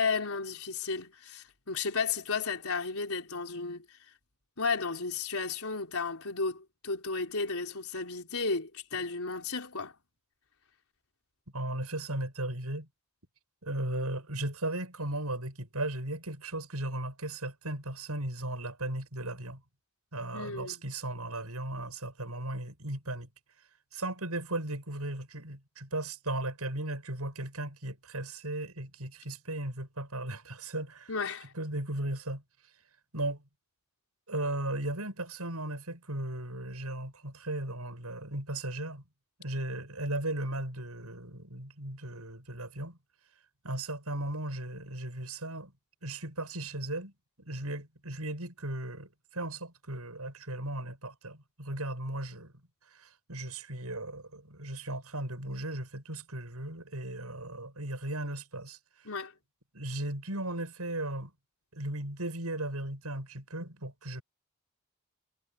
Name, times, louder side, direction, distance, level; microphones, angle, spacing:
voice 1, 0.0-3.8 4.6-9.9 20.3-20.8 31.1-31.5 59.0-59.3, left 4 dB, 70° left, 4.9 m, -33 dB
voice 2, 11.5-12.9 13.6-19.6 20.1-23.3 23.9-31.1 31.5-32.4 33.1-33.4 34.3-39.0 39.4-43.0 43.6-45.7 46.0-47.1 47.4-52.5 52.9-58.8 59.7-61.3 61.7-64.2, right 1 dB, 80° right, 8.0 m, -36 dB
head